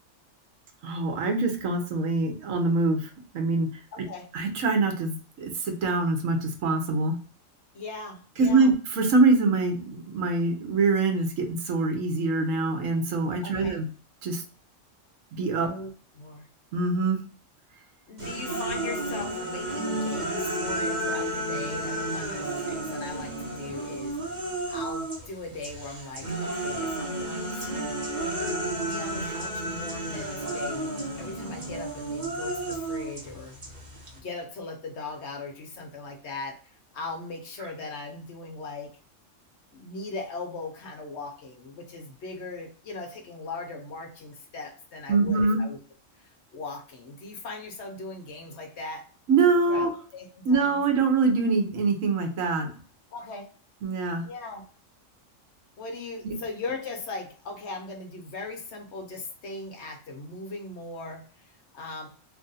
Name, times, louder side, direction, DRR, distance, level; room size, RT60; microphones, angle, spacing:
voice 1, 0.8-3.7 4.3-7.2 8.4-13.9 14.2-14.4 15.3-15.7 16.7-17.2 45.1-45.6 49.3-49.9 50.5-52.7 53.8-54.2 56.2-56.3, right 3 dB, 80° right, 4 dB, 1.2 m, -24 dB
voice 2, 3.9-4.3 7.7-8.7 13.4-13.8 15.6-16.5 18.1-28.1 28.8-33.5 34.2-38.9 39.7-45.8 46.2-49.0 49.6-50.8 53.1-53.5 54.2-54.6 55.8-62.1, left 3 dB, 60° left, 3 dB, 1.1 m, -39 dB
sound 1, 18.2-25.3 25.6-34.2, right 1 dB, 40° right, 1.1 m, -32 dB
3.1 x 2.5 x 3.9 m, 0.40 s
omnidirectional pair, 1.3 m